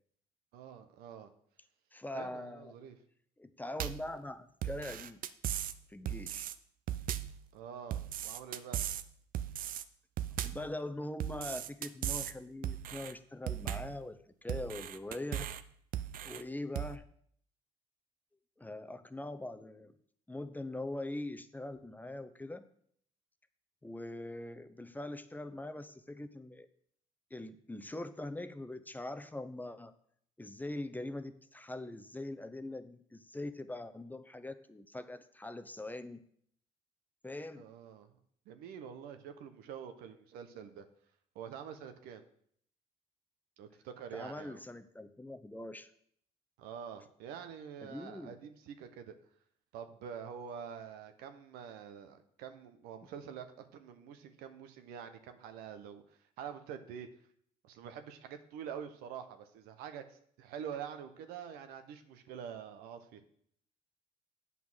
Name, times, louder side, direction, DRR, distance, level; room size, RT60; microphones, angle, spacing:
voice 1, 0.5-1.3 2.1-3.0 7.5-8.8 37.6-38.1 38.5-40.8 41.3-42.2 43.6-44.6 46.6-49.1 49.7-56.0 56.4-57.1 57.6-63.2, right 8 dB, 80° right, 8 dB, 0.9 m, -46 dB
voice 2, 1.9-2.7 3.4-5.2 5.9-6.5 10.4-15.5 16.2-17.1 18.6-19.9 20.3-22.7 23.8-26.7 27.3-29.9 30.4-36.2 37.2-37.7 44.1-45.9 47.8-48.4, left 1 dB, 10° left, 9 dB, 0.7 m, -42 dB
sound 1, 3.8-4.1 4.6-5.8 6.1-6.5 6.9-7.4 7.9-9.0 9.3-9.8 10.2-10.7 11.2-12.3 12.6-13.1 13.5-14.0 14.5-15.6 15.9-16.4 16.8-17.0, right 11 dB, 65° right, 0.6 m, -37 dB
8.4 x 5.4 x 6.1 m, 0.65 s
supercardioid pair, 70°, 16 cm